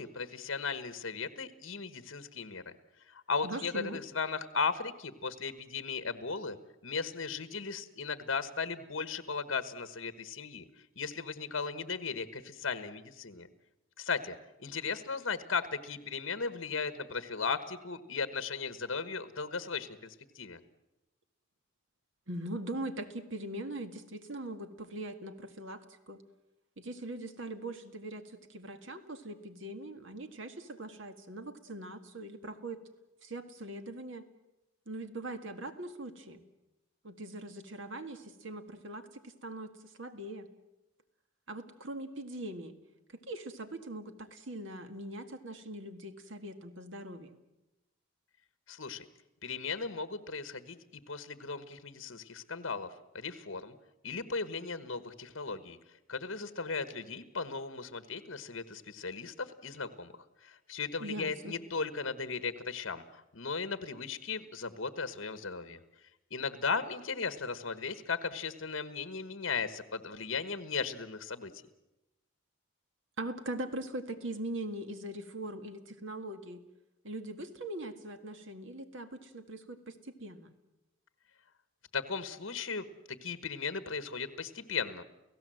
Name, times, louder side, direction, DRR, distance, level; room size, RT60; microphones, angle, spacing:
voice 1, 0.0-2.7 3.1-6.6 6.8-10.6 11.0-13.5 14.0-20.6 48.7-49.0 49.4-50.8 51.1-53.8 54.0-55.8 56.1-60.1 60.4-65.8 66.3-71.5 81.9-85.0, left 5 dB, 70° left, 12 dB, 1.3 m, -36 dB
voice 2, 3.4-4.0 22.3-26.2 26.8-32.8 33.2-34.2 34.9-36.4 37.0-39.7 40.0-40.5 41.5-42.8 43.3-47.4 61.0-61.5 73.2-76.6 77.0-80.5, right 1 dB, 65° right, 8 dB, 1.9 m, -41 dB
29.5 x 16.5 x 7.8 m, 0.98 s
head